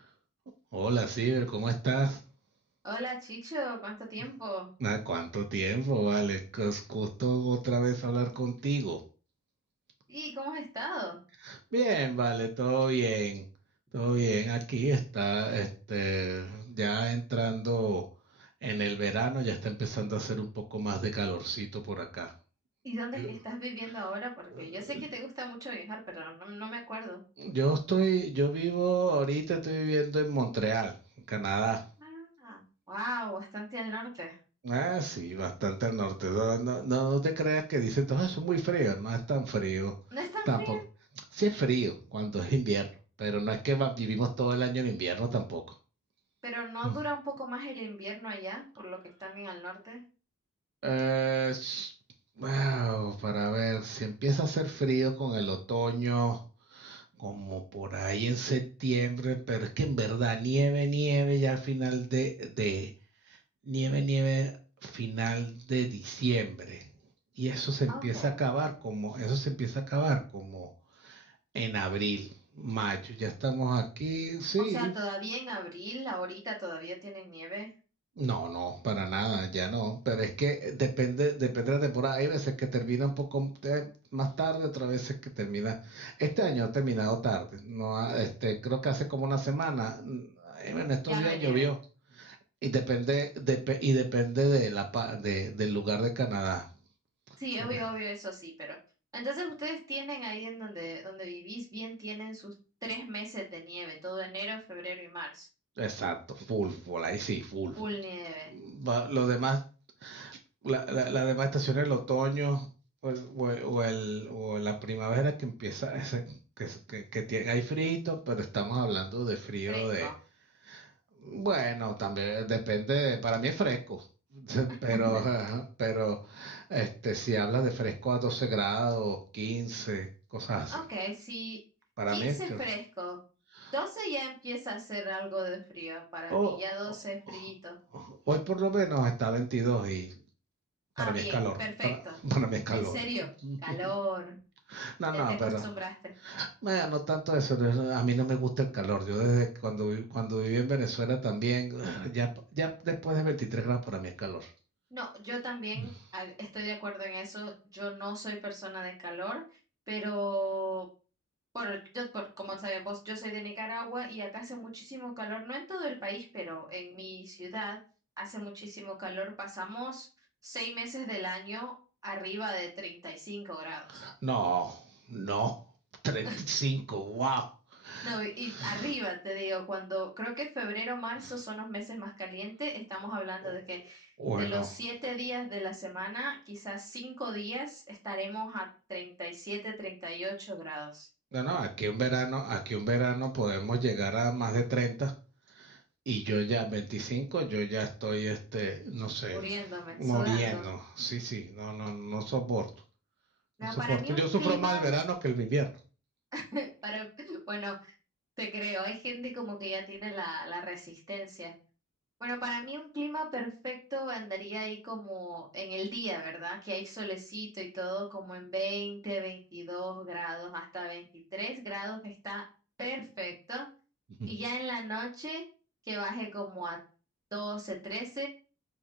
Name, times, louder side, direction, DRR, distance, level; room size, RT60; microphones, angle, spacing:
voice 1, 0.7-2.2 4.8-9.0 11.4-13.4 13.9-18.1 18.4-22.3 23.2-23.3 24.5-24.6 24.9-25.1 27.4-31.0 31.3-31.8 34.6-40.0 40.5-40.8 41.3-42.9 43.2-45.6 46.8-47.0 50.8-51.9 52.4-56.4 56.7-62.9 63.3-63.4 63.7-64.5 64.8-66.9 67.4-70.7 71.0-74.9 78.2-91.8 92.1-92.4 92.6-96.7 97.6-97.8 105.8-107.8 108.5-109.6 110.0-110.4 110.6-112.7 113.0-120.1 120.6-120.9 121.2-124.1 124.3-130.8 132.0-132.6 133.6-133.7 136.3-136.6 137.3-137.5 137.9-140.1 141.0-141.5 141.8-142.0 142.2-143.0 143.4-143.8 144.7-145.6 146.2-154.5 155.8-155.9 173.9-175.5 176.0-177.5 177.7-178.2 178.4-178.9 183.4-183.6 184.2-184.7 191.3-195.1 195.5-195.8 196.1-199.4 200.0-202.7 203.6-205.8 224.2-224.3, right 4 dB, 55° right, 5 dB, 0.4 m, -30 dB
voice 2, 2.8-4.7 10.1-11.2 22.8-27.2 32.0-32.6 32.9-34.4 40.1-40.8 46.4-50.0 67.9-68.3 74.6-77.7 91.1-91.7 97.4-98.8 99.1-102.5 102.8-105.5 107.7-108.5 119.7-120.1 124.7-125.2 130.7-131.6 132.1-133.2 133.7-137.8 141.0-142.2 142.7-143.3 143.6-144.4 145.1-146.1 154.9-159.4 159.9-160.9 161.5-167.8 168.2-170.1 170.4-171.7 172.0-174.1 176.2-176.4 178.0-191.1 199.3-200.7 203.6-205.0 206.3-207.9 208.4-211.5 212.2-222.4 222.8-223.7 224.3-225.4 225.8-226.8 227.3-228.3, right 1 dB, 15° right, -1 dB, 0.9 m, -37 dB
5.6 x 2.4 x 2.5 m, 0.35 s
head